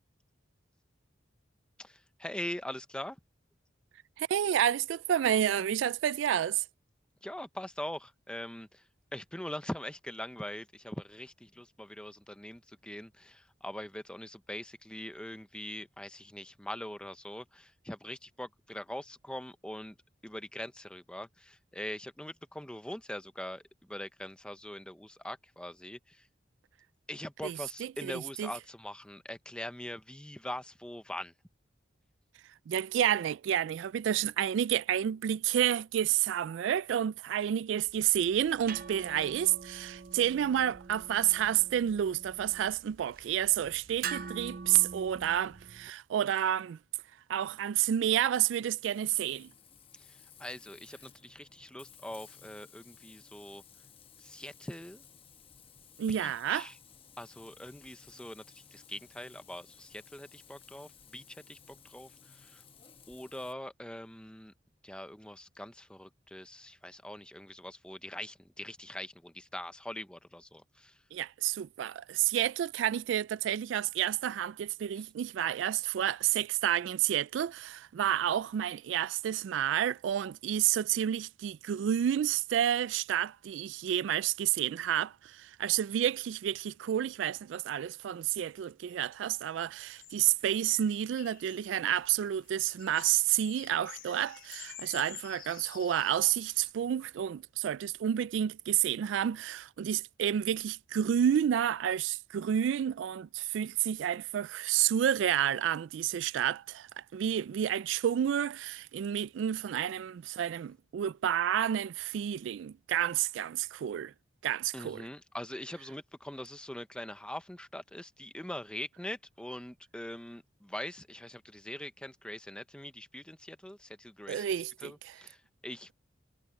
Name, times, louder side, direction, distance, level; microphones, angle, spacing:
voice 1, 1.8-3.2 7.2-19.9 20.2-23.6 23.9-26.3 27.1-31.3 49.9-53.6 54.2-55.0 56.1-56.8 57.2-62.6 63.1-64.5 64.8-71.0 75.0-75.1 114.7-124.5 124.8-125.9, left 1 dB, 5° left, 0.8 m, -43 dB
voice 2, 4.2-6.6 27.4-28.5 32.7-46.8 47.3-49.5 56.0-56.7 71.1-114.1 114.4-115.0 124.3-124.9, right 10 dB, 80° right, 0.3 m, -30 dB
sound 1, 37.9-45.9, right 6 dB, 50° right, 0.6 m, -44 dB
Frying (food), 48.6-63.5, left 7 dB, 30° left, 1.1 m, -57 dB
sound 2, 89.8-96.7, left 11 dB, 50° left, 1.5 m, -51 dB
head